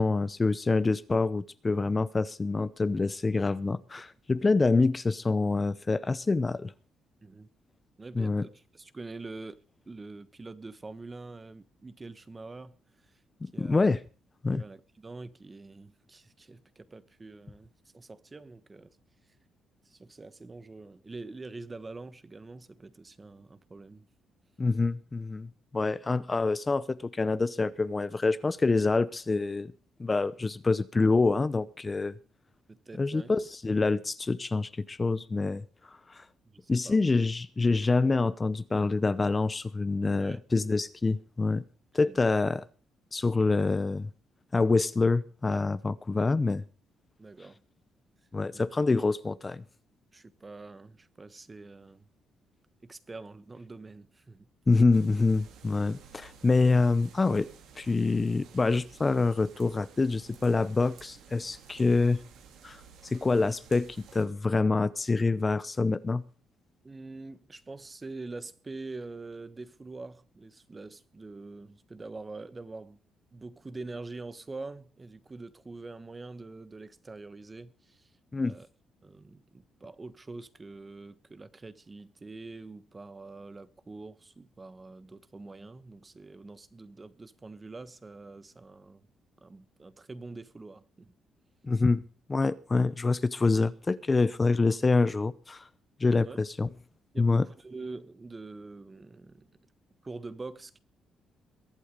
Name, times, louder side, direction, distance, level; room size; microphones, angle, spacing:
voice 1, 0.0-6.7 8.2-8.4 13.4-14.0 14.4-14.6 24.6-29.7 30.0-32.2 33.0-35.6 36.1-36.2 36.7-41.6 41.9-42.6 43.1-44.1 44.5-46.6 48.3-49.6 54.7-57.5 57.8-62.2 62.6-66.2 78.3-78.5 91.6-92.0 92.3-95.7 96.0-96.7 97.2-97.5, left 3 dB, 25° left, 0.8 m, -26 dB
voice 2, 8.0-12.7 13.5-13.8 14.5-17.7 17.9-19.0 19.9-24.1 32.7-33.3 36.4-37.0 40.2-40.4 42.0-42.2 47.2-47.6 48.5-48.7 50.1-52.1 52.8-54.5 66.8-73.0 73.3-78.1 78.4-78.7 79.0-89.0 89.4-91.1 96.2-96.4 97.1-99.5 100.0-100.8, right 3 dB, 25° right, 1.2 m, -45 dB
sound 1, 54.9-64.3, right 6 dB, 85° right, 3.5 m, -53 dB
22.0 x 8.4 x 5.1 m
cardioid pair, 90°, 0 cm